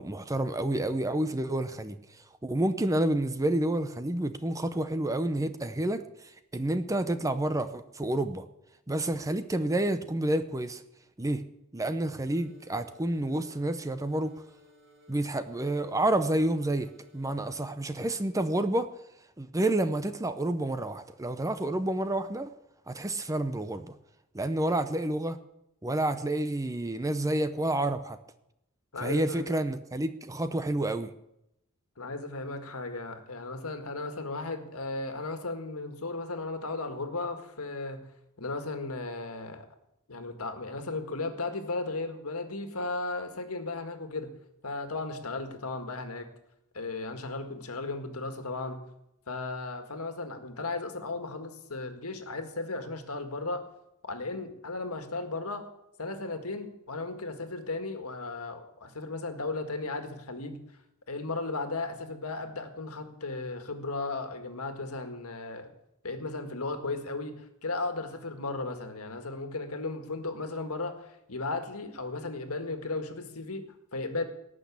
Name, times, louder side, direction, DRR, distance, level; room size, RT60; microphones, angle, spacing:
voice 1, 0.0-2.0 2.4-8.4 8.9-10.8 11.2-11.4 11.7-14.3 15.1-18.9 19.4-22.5 22.9-24.0 24.3-25.4 25.8-28.2 29.0-31.1, right 1 dB, 15° right, 10 dB, 0.7 m, -29 dB
sound 1, 12.2-17.8, left 1 dB, 55° right, 4.4 m, -59 dB
voice 2, 28.9-29.6 32.0-38.0 38.4-39.7 40.1-44.3 44.6-46.3 46.7-48.8 49.3-53.6 54.0-55.6 56.0-60.6 61.1-65.7 66.0-73.7 73.9-74.2, left 3 dB, 80° left, 7 dB, 1.8 m, -35 dB
18.0 x 6.2 x 8.4 m, 0.83 s
head